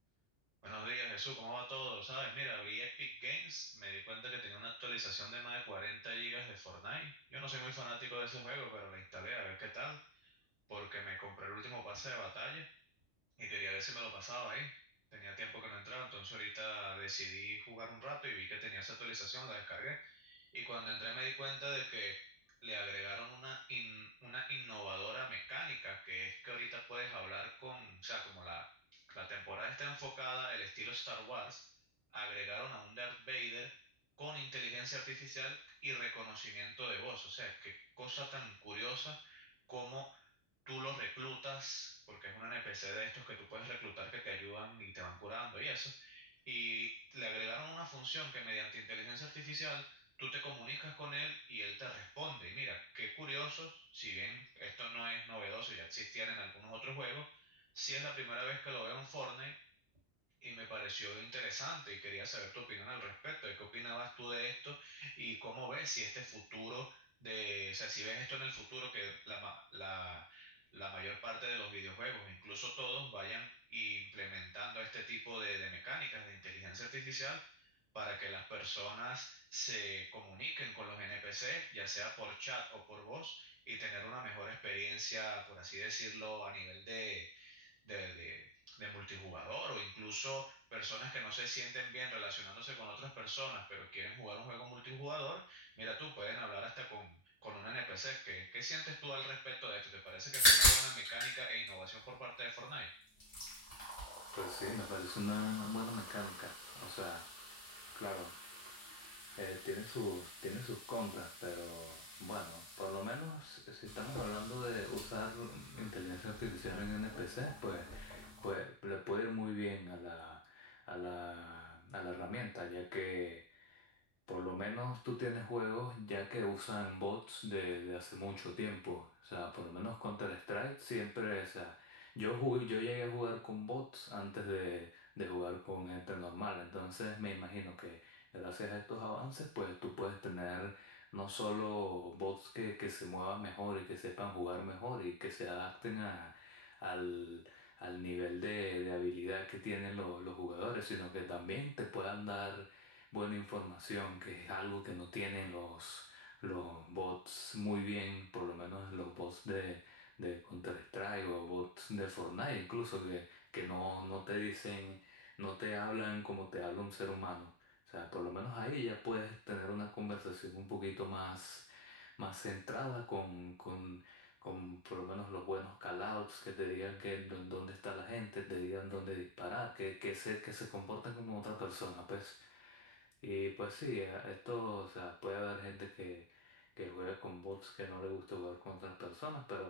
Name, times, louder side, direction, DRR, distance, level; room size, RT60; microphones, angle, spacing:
voice 1, 0.6-10.3 10.7-12.6 13.4-14.7 15.1-22.1 22.6-28.6 29.1-31.6 32.1-33.7 34.2-35.6 35.8-37.7 38.0-40.3 40.7-59.5 60.4-77.7 77.9-97.2 97.4-102.9, right 1 dB, 35° right, -5 dB, 1.0 m, -44 dB
sound 1, 100.1-101.4 101.7-102.7 103.0-118.5, equal, 35° left, 1.0 m, -40 dB
voice 2, 104.4-108.3 109.4-123.9 124.3-189.6, left 2 dB, 65° left, -2 dB, 0.8 m, -43 dB
2.6 x 2.0 x 2.5 m, 0.39 s
omnidirectional pair, 1.2 m